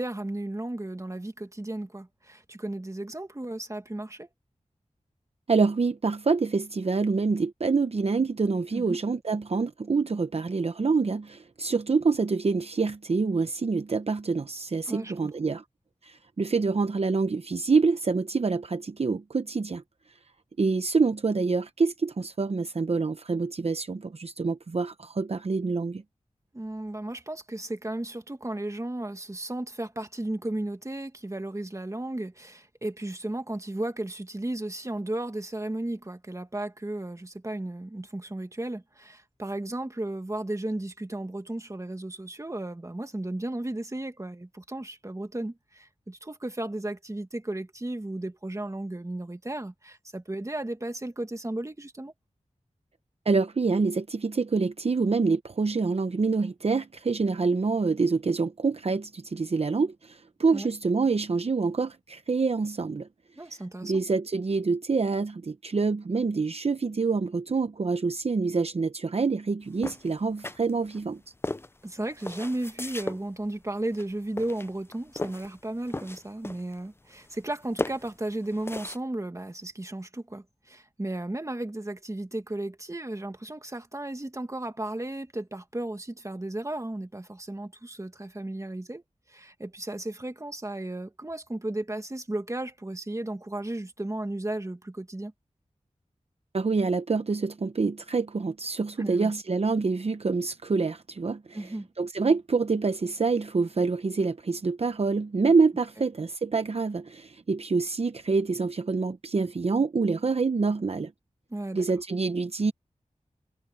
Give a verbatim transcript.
à ramener une langue, heu, dans la vie quotidienne, quoi. Tu connais des exemples où, heu, ça a pu marcher? Alors oui, parfois des festivals ou même des panneaux bilingues donnent envie aux Mmh. gens d'apprendre ou de reparler leur langue, hein, surtout quand ça devient une fierté ou un signe d'appartenance. C'est assez Ouais, je courant vois. d'ailleurs. Le fait de rendre la langue visible, ça motive à la pratiquer au quotidien. Et selon toi d'ailleurs, qu'est-ce qui transforme un symbole en vraie motivation pour justement pouvoir reparler une langue? Mmh, bah, moi, je pense que c'est quand même surtout quand les gens, heu, se sentent faire partie d'une communauté qui valorise la langue et puis justement quand ils voient qu'elle s'utilise aussi en dehors des cérémonies, quoi, qu'elle a pas que, heu, je sais pas, une, une fonction rituelle. Par exemple, heu, voir des jeunes discuter en breton sur les réseaux sociaux, heu, bah, moi, ça me donne bien envie d'essayer, quoi et pourtant je suis pas bretonne. Tu trouves que faire des activités collectives ou des projets en langue, minoritaire, ça peut aider à dépasser le côté symbolique, justement? Alors oui, hein, les activités collectives ou même les projets en langue minoritaire créent généralement euh, des occasions concrètes d'utiliser la langue pour Ouais. justement échanger ou encore créer ensemble. Ah, c'est intéressant. Des ateliers de théâtre, des clubs ou même des jeux vidéo en breton encouragent aussi un usage naturel et régulier, ce qui la rend vraiment vivante. C'est vrai que j'ai jamais vu, heu, ou entendu parler de jeux vidéo en breton, ça m'a l'air pas mal comme ça, mais heu, c'est clair qu'en tout cas partager des moments ensemble, heu, bah, c'est ce qui change tout, quoi. Mais heu, même avec des activités collectives, j'ai l'impression que certains hésitent encore à parler, peut-être par peur aussi de faire des erreurs, hein. On n'est pas forcément tous, heu, très familiarisés et puis c'est assez fréquent ça et heu, comment est-ce qu'on peut dépasser ce blocage pour essayer d'encourager justement un usage, heu, plus quotidien? Alors oui, hein, la peur de se tromper est très courante, surtout Eh oui. d'ailleurs si la langue est vue comme scolaire, tu vois. Mmh. Donc c'est vrai que pour dépasser ça, il faut valoriser la prise de parole, même OK. imparfaite, hein, c'est pas grave. Et puis aussi créer des environnements bienveillants où l'erreur est normale. Ouais, Les d'accord. ateliers ludiques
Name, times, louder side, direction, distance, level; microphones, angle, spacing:
voice 1, 0.0-4.3 8.7-9.0 14.9-15.3 26.5-52.1 60.5-60.7 63.4-64.0 71.8-89.0 89.3-95.3 99.0-99.3 101.5-101.9 111.5-111.9, right 1 dB, 25° right, 1.9 m, -34 dB
voice 2, 5.5-15.6 16.0-19.8 20.6-26.0 53.3-63.1 63.8-71.2 96.5-111.1 111.7-112.7, right 4 dB, 55° right, 0.8 m, -26 dB
sound 1, 69.8-71.0 71.4-73.2 73.9-74.1 74.4-75.6 75.8-76.8 77.1-77.5 77.8-79.0, left 2 dB, 20° left, 0.4 m, -36 dB
wide cardioid pair, 65°, 13 cm